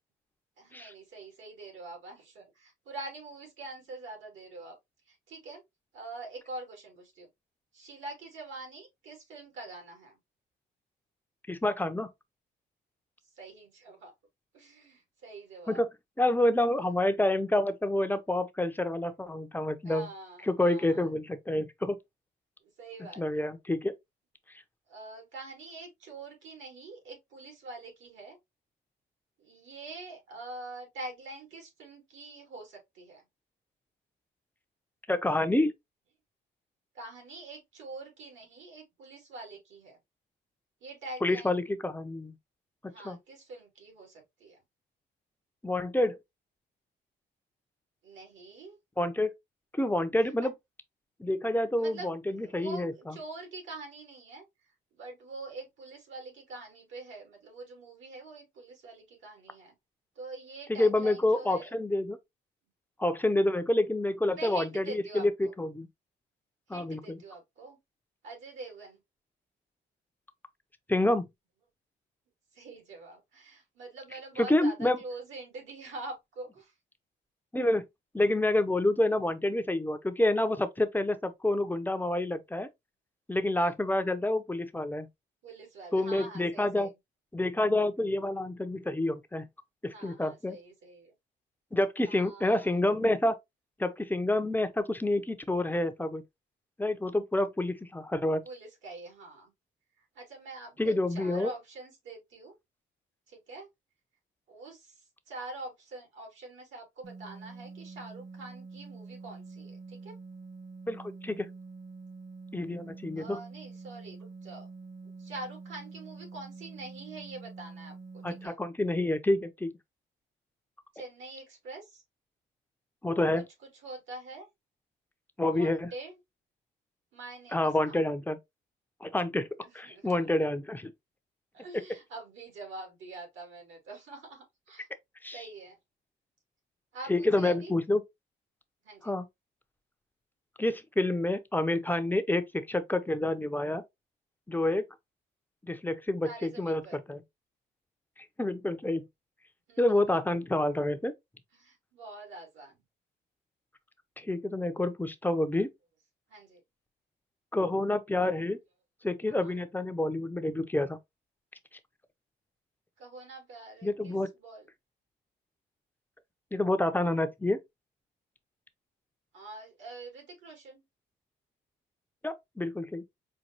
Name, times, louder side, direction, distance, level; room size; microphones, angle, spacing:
voice 1, 0.6-4.8 5.0-5.6 5.9-7.3 7.7-10.2 13.3-14.1 14.5-15.8 16.8-16.9 19.8-21.1 22.6-23.4 24.9-28.4 29.4-33.2 36.9-40.0 40.8-41.6 42.9-44.6 48.0-48.8 50.2-50.5 51.8-59.7 60.1-61.7 64.3-65.5 66.7-67.8 68.2-69.0 72.5-76.7 83.5-83.7 85.4-86.9 89.9-91.1 92.0-92.8 98.4-99.5 100.0-102.5 103.3-103.7 104.5-110.1 113.2-114.7 115.0-118.6 120.9-122.0 123.4-124.5 125.5-126.2 127.1-128.0 129.6-130.2 131.5-134.9 135.3-135.8 136.9-137.7 138.8-139.1 146.2-147.0 149.7-150.0 151.5-152.8 156.3-156.6 159.3-159.6 163.0-164.7 169.3-170.8, right 2 dB, 75° right, 2.5 m, -45 dB
voice 2, 11.5-12.1 15.7-15.9 16.2-20.1 20.5-22.0 23.2-23.9 35.1-35.7 41.2-42.4 43.0-43.2 45.6-46.2 49.0-49.3 49.8-50.5 51.2-53.2 60.7-62.2 63.0-65.9 66.7-67.2 70.9-71.2 74.4-75.0 77.5-77.8 78.1-82.7 83.3-85.1 85.9-86.9 87.3-89.5 89.8-90.6 91.7-93.3 93.8-96.2 96.8-98.4 100.8-101.5 110.9-111.5 112.5-113.4 118.2-119.7 123.0-123.4 125.4-125.9 127.5-128.4 129.0-129.5 129.7-130.9 135.2-135.5 137.1-138.0 139.0-139.2 140.6-143.8 144.5-144.8 145.6-147.2 148.4-149.0 149.8-151.1 154.2-155.7 157.5-158.6 159.0-161.0 163.8-164.3 166.5-167.6 172.2-173.0, left 1 dB, 10° left, 0.6 m, -28 dB
sound 1, 107.0-118.5, right 4 dB, 55° right, 1.9 m, -46 dB
5.3 x 2.2 x 2.9 m
cardioid pair, 90°, 20 cm